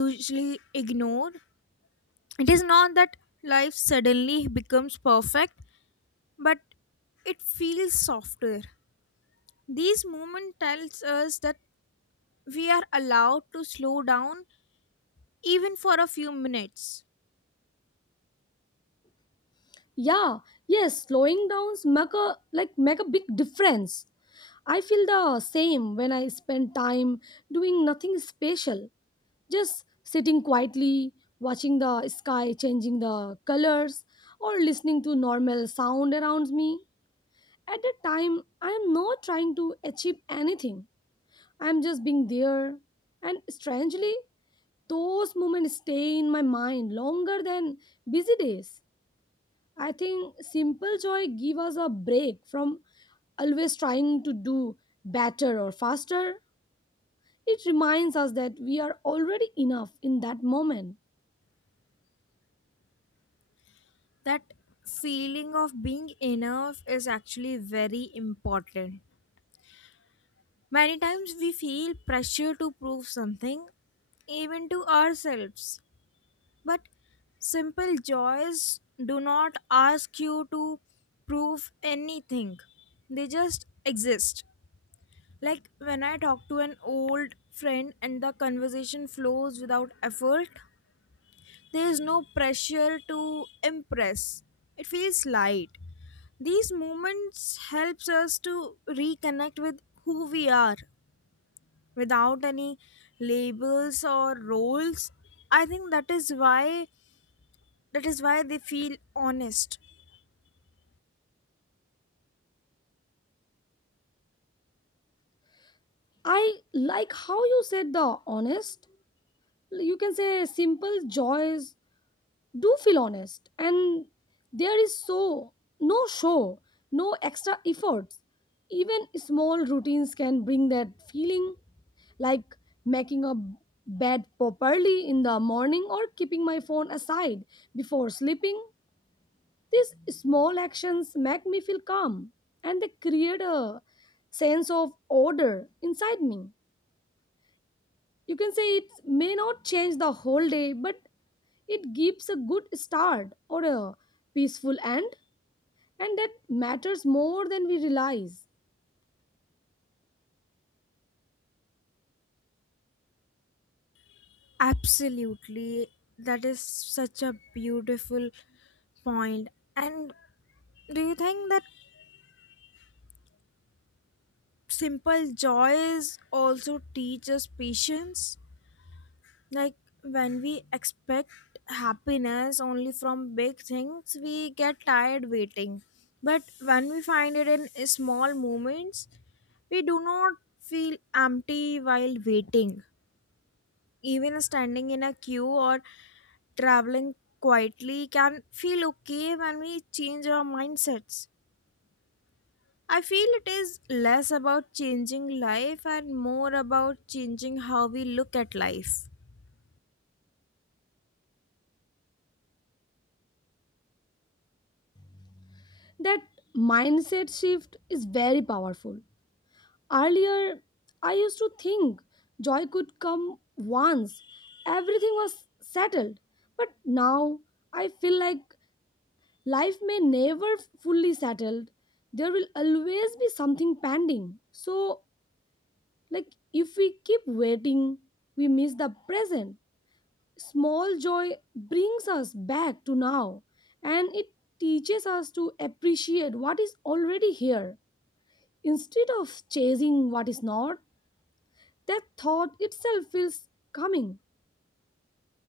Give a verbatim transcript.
usually ignored. It is not that life suddenly becomes perfect, but it feels softer. These moments tells us that we are allowed to slow down even for a few minutes. Yeah, yes, slowing downs make a like make a big difference. I feel the same when I spend time doing nothing special, just sitting quietly, watching the sky changing the colors, or listening to normal sound around me. At that time, I am not trying to achieve anything. I am just being there. And strangely, those moments stay in my mind longer than busy days. I think simple joy give us a break from always trying to do better or faster. It reminds us that we are already enough in that moment. That feeling of being enough is actually very important. Many times we feel pressure to prove something, even to ourselves. But simple joys do not ask you to prove anything, they just exist. Like when I talk to an old friend and the conversation flows without effort, there is no pressure to impress. It feels light. These moments helps us to reconnect with who we are without any labels or roles. I think that is why that is why they feel honest. I like how you said the honest. You can say simple joys do feel honest, and there is so no show, no extra efforts. Even small routines can bring that feeling, like making a bed properly in the morning or keeping my phone aside before sleeping. These small actions make me feel calm, and they create a sense of order inside me. You can say it may not change the whole day, but it gives a good start or a peaceful end, and that matters more than we realize. Absolutely. That is such a beautiful point. And do you think that simple joys also teach us patience? Like when we expect happiness only from big things, we get tired waiting. But when we find it in small moments, we do not feel empty while waiting. Even standing in a queue or traveling quietly can feel okay when we change our mindsets. I feel it is less about changing life and more about changing how we look at life. That mindset shift is very powerful. Earlier, I used to think joy could come once everything was settled, but now I feel like life may never fully settled. There will always be something pending. So, like if we keep waiting, we miss the present. Small joy brings us back to now, and it teaches us to appreciate what is already here instead of chasing what is not. That thought itself feels coming.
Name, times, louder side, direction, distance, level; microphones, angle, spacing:
voice 1, 0.0-1.4 2.4-3.1 3.4-5.5 6.4-6.6 7.2-8.7 9.7-11.5 12.5-14.4 15.4-17.0 64.3-64.4 65.0-69.0 70.7-73.7 74.3-75.8 76.6-76.8 77.4-80.8 81.3-82.6 83.1-83.6 83.8-84.3 85.4-87.3 87.6-90.5 91.7-94.4 94.8-95.7 96.4-99.8 100.1-100.8 102.0-102.8 103.2-105.1 105.5-106.9 107.9-109.7 164.6-165.9 166.2-168.3 169.1-169.5 169.8-170.1 170.9-171.6 174.7-178.3 179.5-179.7 180.0-181.4 181.7-185.8 186.2-189.0 189.7-190.4 190.7-192.8 194.0-196.0 196.6-197.1 197.4-201.2 202.9-208.9, left 4 dB, 70° left, 0.9 m, -27 dB
voice 2, 20.0-20.4 20.7-24.0 24.4-28.9 29.5-29.8 30.1-31.1 31.4-34.0 34.4-36.8 37.7-40.8 41.6-42.8 43.2-44.2 44.9-47.8 48.1-48.6 49.8-52.8 53.4-54.7 55.0-56.4 57.5-60.9 116.2-118.7 119.7-121.7 122.5-124.0 124.5-125.5 125.8-126.6 126.9-128.1 128.7-131.5 132.2-132.4 132.9-133.6 133.9-137.4 137.7-138.7 139.7-142.3 142.6-143.8 144.3-146.5 148.3-151.0 151.7-153.9 154.3-155.1 156.0-158.3 216.0-216.2 216.5-217.6 217.9-219.0 219.9-220.6 221.0-222.0 222.4-225.3 225.7-226.2 226.6-227.4 227.7-228.4 229.5-231.7 232.1-234.4 234.7-235.0 236.1-236.2 236.5-238.0 238.4-239.5 240.4-243.4 243.8-244.3 244.6-247.8 248.6-250.8 251.9-253.3 253.7-254.2, left 2 dB, 25° left, 1.0 m, -26 dB
head